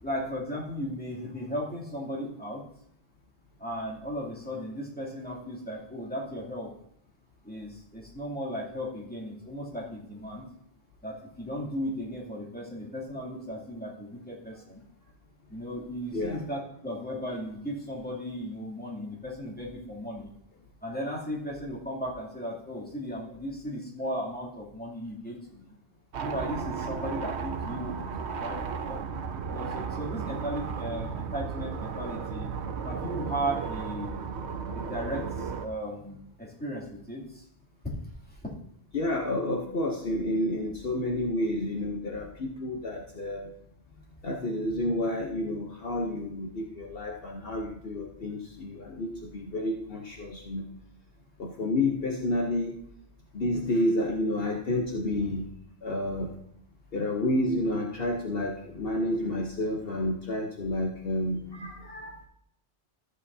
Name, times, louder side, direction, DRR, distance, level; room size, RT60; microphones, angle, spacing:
voice 1, 0.0-2.6 3.6-6.7 7.4-10.4 11.0-14.8 15.5-20.3 20.8-25.7 26.2-28.0 28.4-29.0 29.5-32.5 32.8-34.1 34.7-37.5 37.8-37.9 38.3-38.4, equal, 10° left, -6 dB, 2.7 m, -36 dB
voice 2, 16.1-16.4 38.9-43.5 44.2-50.7 51.4-52.8 53.3-55.5 55.8-56.3 56.9-62.3, left 1 dB, 60° left, 1 dB, 1.1 m, -30 dB
sound 1, 26.1-35.7, right 6 dB, 75° right, 1.1 m, -34 dB
13.5 x 8.3 x 2.7 m, 0.70 s
omnidirectional pair, 1.2 m